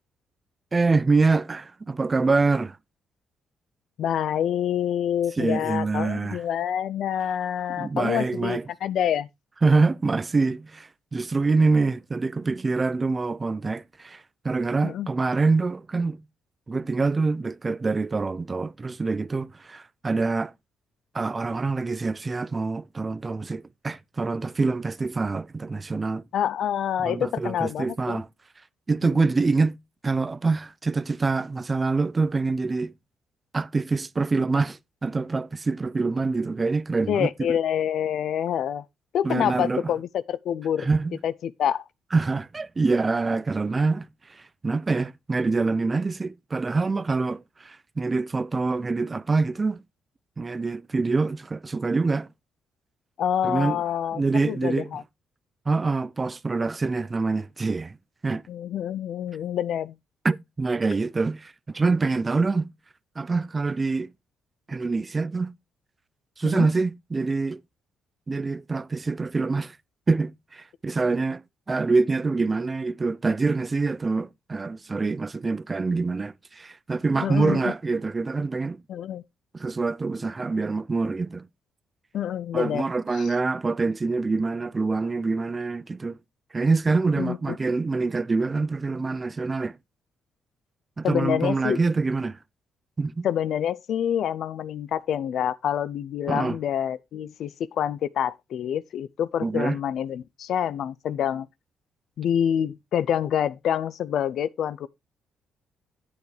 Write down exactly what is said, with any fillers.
Eh, Mia, apa kabar? Baik, ya. Kamu Cielah, gimana? Kamu masih di baik-baik. Kanada ya? Masih. Justru ini nih, tadi kepikiran tuh mau kontak. Gara-gara Mm-mm. kemarin tuh kan gue tinggal tuh deket dari Toronto. Terus udah gitu ada uh, orang-orang lagi siap-siap mau Toronto Musik, eh Toronto Film Festival Internasional. Ah, ah, itu Toronto Film terkenal banget Festival. tuh. Itu gue jadi inget kalau apa cita-cita masa lalu tuh pengen jadi aktivis perfilman atau praktisi perfilman gitu. Kayaknya keren Cek, banget gitu. Itu kenapa tuh Leonardo. kok bisa terkubur cita-cita? Iya, karena kenapa ya? Nggak dijalanin aja sih. Padahal mah kalau ngedit foto, ngedit apa gitu, ngedit video suka suka juga. Cuman Oh, jadi seru jadi padahal. post production ya namanya. Cie. Mhm, bener. Nah kayak gitu. Cuman pengen tahu dong, apa kalau di Indonesia tuh susah nggak sih jadi jadi praktisi perfilman? Misalnya eh, duitnya tuh gimana gitu, tajir nggak sih atau eh, sorry maksudnya bukan gimana, tapi makmur nggak Mm-mm, gitu. Kita kan pengen mm-mm, sesuatu usaha biar makmur gitu. mm-mm, Makmur bener. apa enggak, potensinya bagaimana, peluangnya bagaimana gitu. Kayaknya sekarang udah Mm. mak- makin meningkat juga kan perfilman nasional ya, atau Sebenarnya melempem sih lagi atau gimana? Sebenarnya sih emang meningkat ya enggak. Kalau dibilang Heeh, dari sisi kuantitatif, itu oke. perfilman Indonesia emang sedang digadang-gadang sebagai tuan rumah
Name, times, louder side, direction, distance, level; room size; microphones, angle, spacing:
voice 1, 0.7-2.8 5.4-6.4 7.8-8.6 9.6-16.2 16.7-20.5 21.1-26.2 27.0-28.3 28.9-29.8 30.0-32.9 33.5-37.3 39.2-39.9 40.8-41.2 42.1-49.8 50.4-52.3 53.4-53.8 54.1-54.9 55.7-58.0 58.2-58.4 60.2-62.7 63.2-64.1 64.7-65.5 66.4-67.6 68.3-69.8 70.1-71.4 71.7-78.8 79.5-81.4 82.5-86.2 86.5-89.8 91.0-92.4 93.0-93.3 96.3-96.6 99.4-99.8, right 3 dB, 25° right, 0.5 m, -25 dB
voice 2, 4.0-9.3 14.8-15.1 26.3-28.2 29.0-29.1 37.1-38.9 39.1-40.9 41.2-41.8 53.2-55.0 58.5-59.9 66.4-66.7 77.2-77.7 78.9-79.2 82.1-82.8 83.1-83.3 87.2-87.6 91.0-91.8 93.2-101.5 102.2-104.9, left 9 dB, 70° left, 0.4 m, -27 dB
9.2 x 8.3 x 3.2 m
cardioid pair, 90°, 0 cm